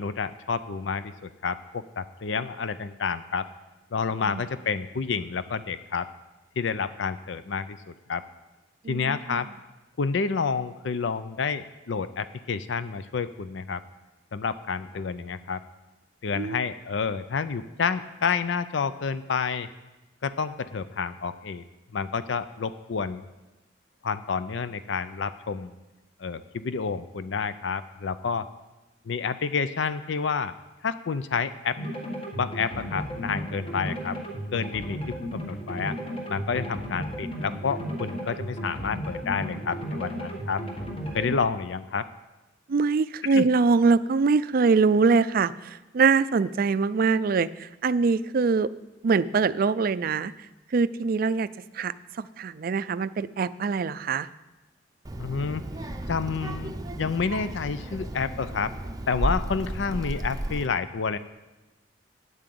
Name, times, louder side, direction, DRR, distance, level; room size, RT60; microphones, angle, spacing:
voice 1, 0.0-3.5 3.9-6.1 6.6-8.2 8.9-9.5 10.0-13.8 14.3-15.6 16.2-19.7 20.2-21.6 21.9-23.2 24.0-25.7 26.2-28.5 29.1-30.5 30.8-31.8 32.3-34.2 34.5-36.0 36.3-40.6 41.1-42.1 43.3-43.5 55.2-55.6 56.1-58.7 59.1-61.2, left 5 dB, 70° left, 13 dB, 0.5 m, -29 dB
voice 2, 8.8-9.4 16.4-16.6 42.7-48.7 49.0-50.3 50.7-51.5 51.7-54.3, right 4 dB, 50° right, 15 dB, 0.4 m, -23 dB
sound 1, 31.8-41.4, equal, 30° left, 1.7 m, -34 dB
Child speech kid speaking, 55.0-60.7, right 1 dB, 20° right, 0.7 m, -33 dB
9.8 x 8.8 x 7.7 m, 1.1 s
head